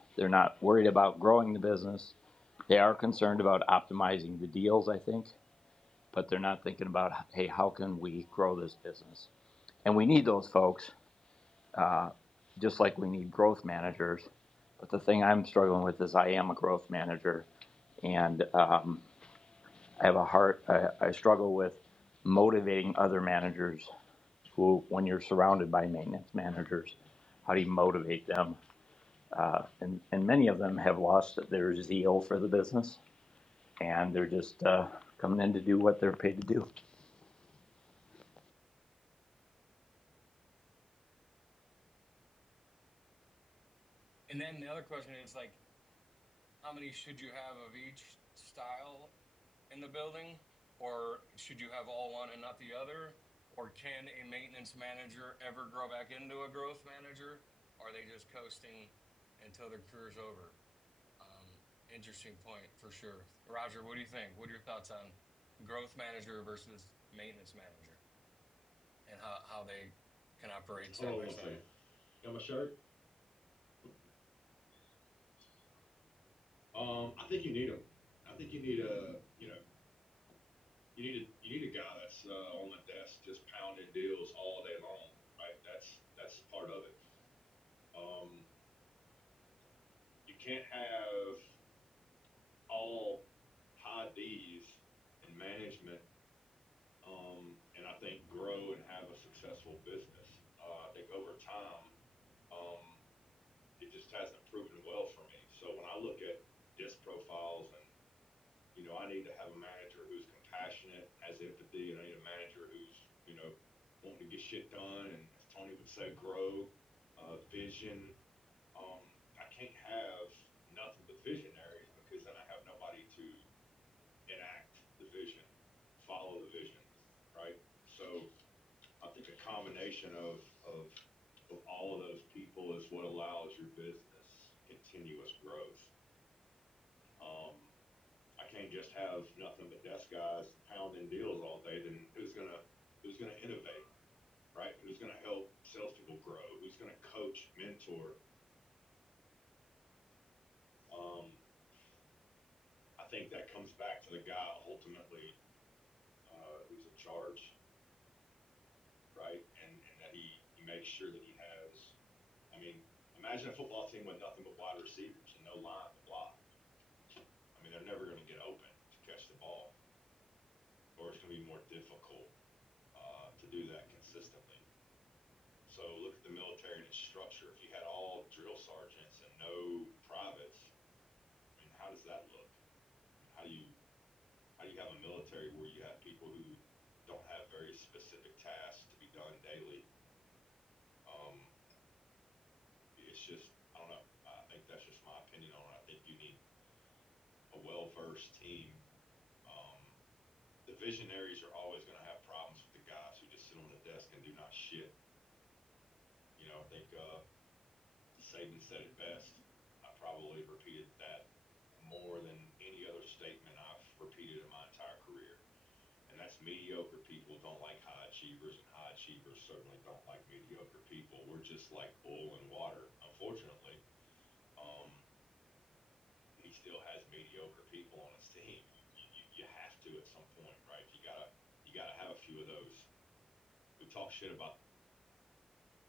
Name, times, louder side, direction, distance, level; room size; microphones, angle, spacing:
voice 1, 0.2-2.1 2.7-5.2 6.1-9.3 9.8-10.9 11.7-12.1 12.6-14.3 14.9-17.4 18.0-19.0 20.0-21.8 22.2-24.0 24.6-26.9 27.5-28.6 29.3-33.0 33.8-36.7, left 4 dB, 35° left, 0.3 m, -30 dB
voice 2, 44.3-45.5 46.6-49.1 49.7-50.4 50.8-53.1 53.6-57.4 57.8-58.9 59.4-60.5 61.2-61.6 61.9-65.1 65.6-68.0 69.0-69.9 70.4-71.6, equal, ahead, 0.8 m, -49 dB
voice 3, 70.7-72.9 73.8-74.0 74.7-75.0 75.4-75.8 76.7-91.8 92.7-93.2 93.8-94.8 95.2-96.0 97.0-102.0 102.5-103.0 103.8-106.3 106.8-107.9 108.7-113.5 114.0-116.6 117.2-118.1 118.7-123.4 124.3-125.5 126.0-127.5 127.8-128.4 129.0-131.0 131.5-135.9 137.2-137.7 138.4-142.6 143.0-144.0 144.5-148.1 150.8-151.4 151.7-152.0 153.0-155.3 156.2-157.6 159.2-162.0 162.5-162.8 163.1-166.3 167.1-167.2 167.5-168.7 169.0-169.7 171.0-172.2 172.9-174.6 175.7-180.7 181.6-182.4 183.3-183.7 184.6-186.6 187.1-188.8 189.1-189.8 191.1-191.5 193.0-193.5 193.7-196.3 197.5-198.8 199.4-199.9 200.7-204.9 206.4-207.2 208.1-209.4 209.8-211.2 211.8-225.0 226.4-231.3 231.6-232.9 233.9-234.5, left 2 dB, 80° left, 2.4 m, -50 dB
7.3 x 6.6 x 2.3 m
wide cardioid pair, 125°, 3 cm